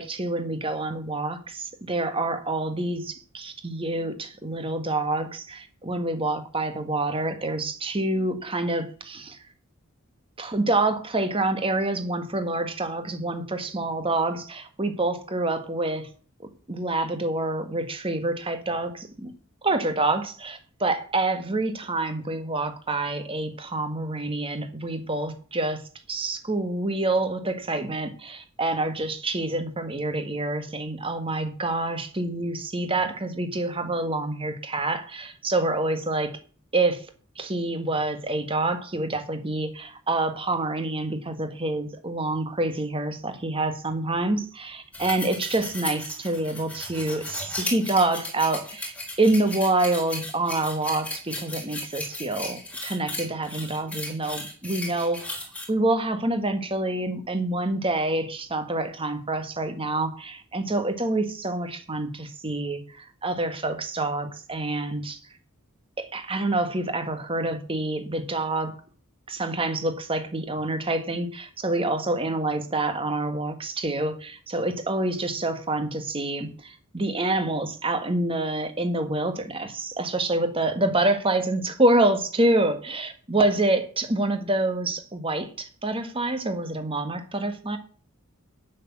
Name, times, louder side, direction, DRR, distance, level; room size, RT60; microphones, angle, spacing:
voice 1, 0.0-9.4 10.4-16.1 16.7-19.3 19.6-25.8 26.1-36.4 36.7-37.1 37.3-48.9 49.2-55.4 55.7-65.2 66.0-68.8 69.3-87.8, right 2 dB, 25° right, 8 dB, 1.6 m, -27 dB
sound 1, 44.9-55.7, left 1 dB, 5° left, 4.0 m, -35 dB
9.5 x 8.1 x 7.3 m, 0.40 s
head